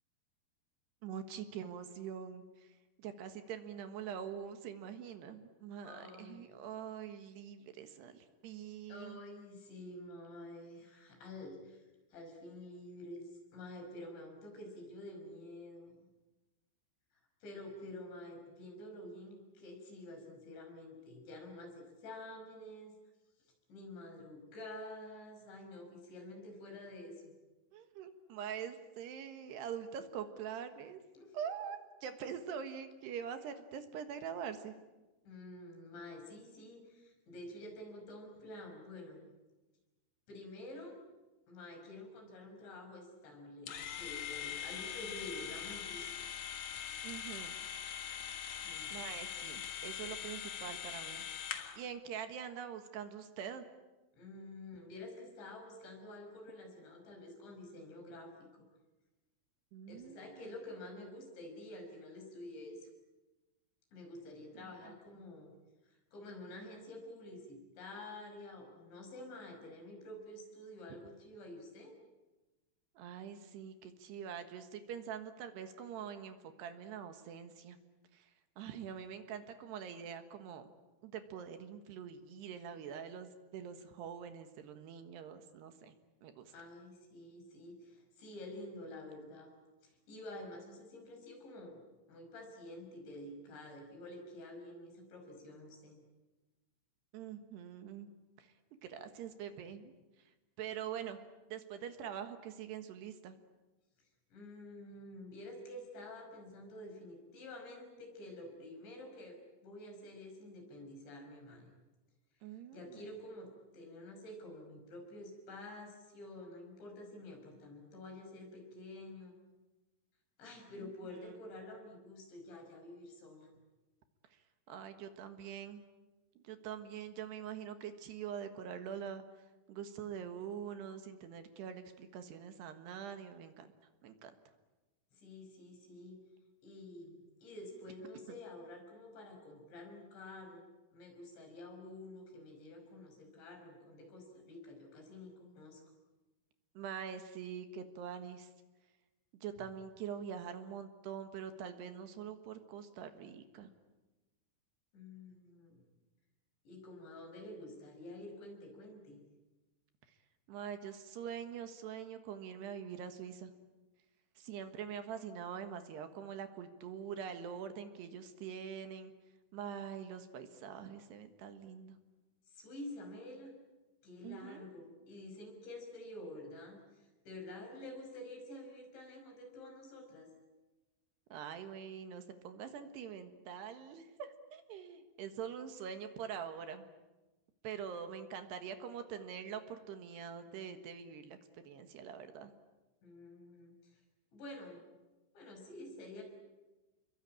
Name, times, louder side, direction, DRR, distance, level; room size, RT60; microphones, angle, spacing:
voice 1, 1.0-9.2 27.7-31.0 31.3-34.7 47.0-47.6 48.9-53.7 59.7-60.4 64.6-64.7 73.0-77.8 78.1-78.3 78.6-80.7 81.0-85.9 86.2-86.5 97.1-98.1 98.4-98.5 98.9-99.9 100.6-101.2 101.5-103.4 112.4-113.1 120.8-120.9 121.2-121.3 124.7-125.8 126.4-129.2 129.7-133.7 134.0-134.3 146.7-148.5 149.4-153.7 160.5-163.5 164.4-169.1 169.5-172.0 174.2-174.7 181.3-186.9 187.6-192.5, right 8 dB, 65° right, 8 dB, 3.1 m, -44 dB
voice 2, 5.8-6.6 8.9-11.8 12.1-16.0 17.4-22.9 23.7-27.4 31.1-31.4 35.3-39.3 40.3-41.0 41.5-46.3 48.5-49.0 54.2-58.5 59.9-62.9 63.9-65.5 65.8-72.0 86.5-89.5 89.8-91.8 92.1-96.0 104.3-111.7 112.5-119.4 120.4-123.5 135.1-136.2 136.6-140.6 140.9-145.8 154.9-155.8 156.7-159.2 172.5-173.5 174.0-180.3 193.0-194.0 194.3-194.8 195.3-196.2, left 1 dB, 60° left, 3 dB, 7.7 m, -49 dB
water pick squirting excess water, 43.7-51.8, left 9 dB, 85° left, 1.5 m, -42 dB
28.5 x 22.5 x 8.7 m, 1.1 s
omnidirectional pair, 5.8 m